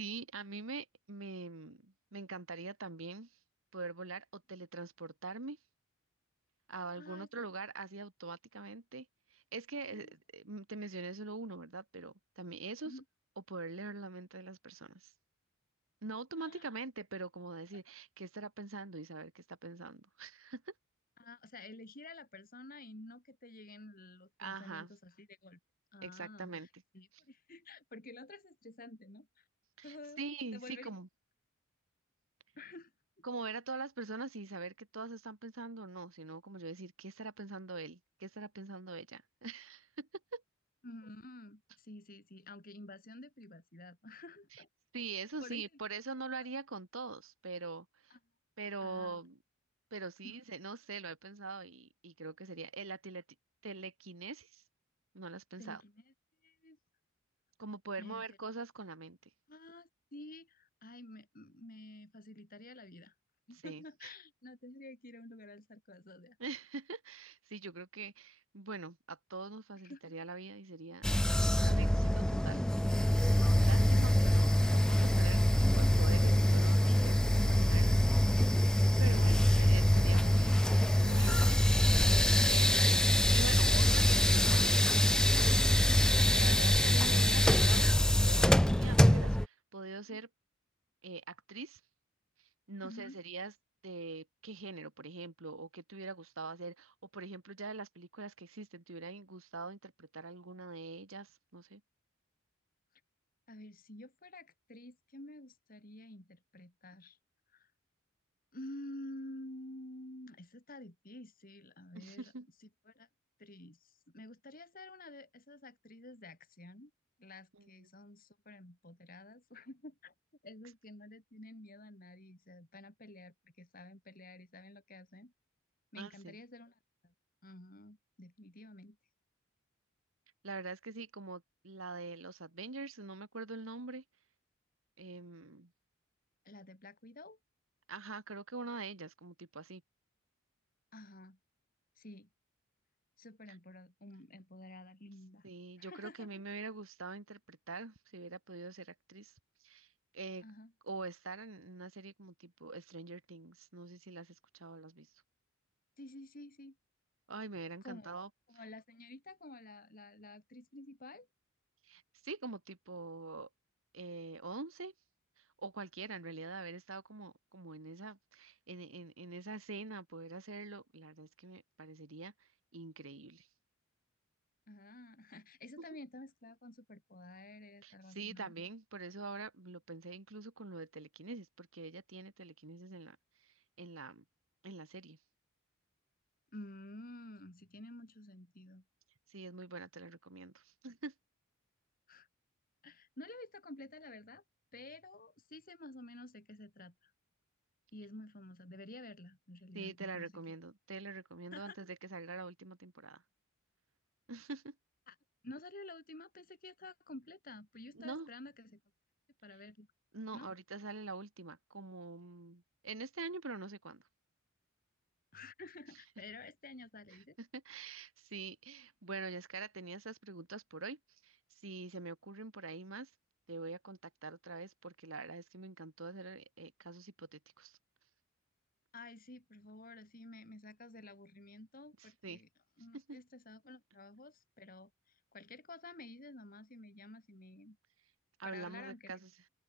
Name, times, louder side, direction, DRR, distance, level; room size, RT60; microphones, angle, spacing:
voice 1, 0.0-3.3 3.7-5.6 6.7-9.0 9.3-12.9 13.5-15.1 16.0-20.7 24.4-24.9 26.0-26.7 29.8-31.1 33.2-40.4 44.5-44.6 44.9-48.2 48.6-49.4 49.9-53.2 53.6-54.6 55.1-55.8 57.6-59.2 63.6-64.1 66.4-71.0 71.6-72.6 73.2-78.0 78.5-78.7 79.0-81.7 82.5-83.0 83.3-85.7 86.0-90.3 91.0-91.8 92.7-93.5 93.8-101.8 111.9-112.5 117.6-117.7 126.0-126.4 130.4-134.0 135.0-135.7 137.9-139.8 145.4-149.3 149.6-149.9 150.1-150.4 150.9-155.1 157.3-158.3 161.9-163.5 163.9-164.9 165.6-172.3 172.7-173.5 175.8-175.9 177.8-183.2 183.8-184.2 184.6-185.2 189.3-191.1 199.7-203.2 204.3-204.7 207.9-208.3 210.1-214.0 217.4-221.3 221.6-223.1 223.5-227.7 232.2-232.4 232.9-233.2 238.4-239.3, right 3 dB, 80° right, 1.8 m, -44 dB
voice 2, 7.0-7.3 9.7-10.1 12.9-13.0 16.4-16.7 21.2-25.6 25.9-26.7 26.9-29.5 29.8-30.2 30.5-30.9 32.5-32.9 33.2-33.3 40.8-44.7 45.4-45.6 48.1-48.2 48.8-49.2 50.2-50.4 55.6-56.1 56.4-56.8 58.0-58.2 59.5-63.1 63.5-66.4 69.8-70.0 79.1-79.7 83.8-84.0 90.1-90.2 92.8-93.2 103.5-107.2 107.5-107.7 108.5-112.3 112.6-113.1 113.4-116.9 117.2-120.1 120.4-125.3 125.9-127.1 127.4-129.0 136.4-137.4 140.9-141.4 142.0-142.3 143.2-145.5 145.8-146.3 150.4-150.7 156.0-156.8 157.8-158.1 158.5-161.3 174.7-178.5 186.5-188.8 192.1-192.3 192.8-194.4 194.7-197.1 197.9-200.3 201.5-201.8 205.1-205.2 205.4-208.8 209.4-209.9 210.3-210.5 215.3-217.4 228.9-232.5 232.8-237.8 238.4-239.2, left 2 dB, 45° left, 4.3 m, -51 dB
sound 1, 71.0-89.5, equal, 5° left, 0.4 m, -25 dB
open air
head